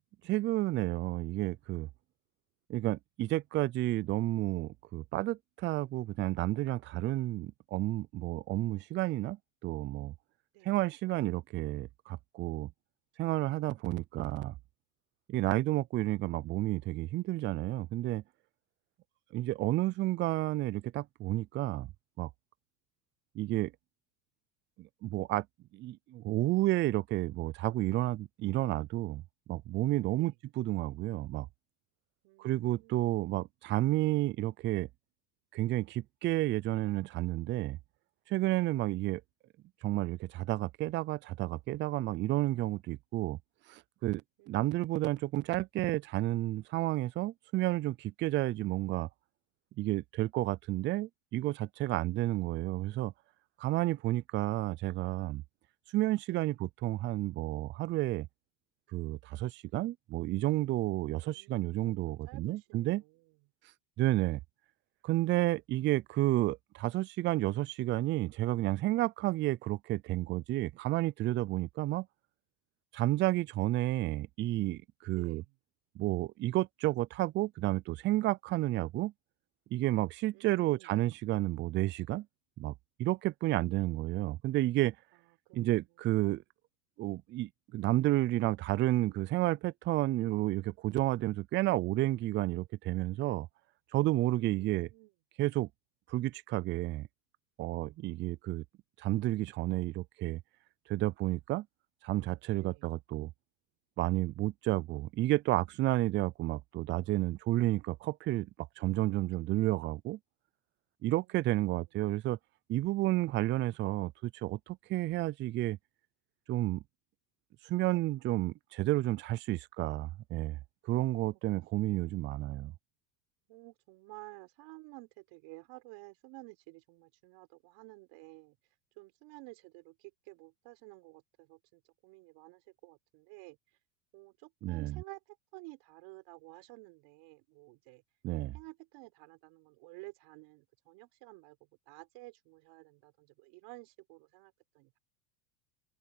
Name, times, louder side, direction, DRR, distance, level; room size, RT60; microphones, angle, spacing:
voice 1, 0.2-1.9 2.7-9.4 9.6-10.1 10.6-12.7 13.2-14.5 15.3-18.2 19.3-21.9 22.2-22.3 23.4-23.7 24.8-25.5 25.7-29.2 29.5-31.5 32.4-34.9 35.5-37.8 38.3-39.2 39.8-43.4 43.7-44.2 44.5-49.1 49.8-53.1 53.6-55.4 55.9-58.3 58.9-63.0 64.0-64.4 65.0-72.1 72.9-75.4 76.0-79.1 79.7-82.3 82.6-82.7 83.0-84.9 85.5-86.4 87.0-93.5 93.9-94.9 95.4-95.7 96.1-97.1 97.6-98.6 99.0-100.4 100.9-101.7 102.0-103.3 104.0-108.5 108.8-110.2 111.0-112.4 112.7-115.8 116.5-116.8 117.6-120.6 120.8-122.7 134.6-135.0 138.2-138.5, right 16 dB, 25° right, 0.4 m, -31 dB
voice 2, 32.2-33.2 44.4-44.9 56.3-56.5 61.2-63.2 75.1-75.5 80.3-80.9 85.5-85.7 94.4-95.1 102.6-103.0 109.1-109.7 121.8-122.3 123.5-128.6 129.0-133.8 134.1-138.0 138.5-141.6 141.9-145.0, right 26 dB, 60° right, 4.4 m, -53 dB
open air
hypercardioid pair, 100°, 49 cm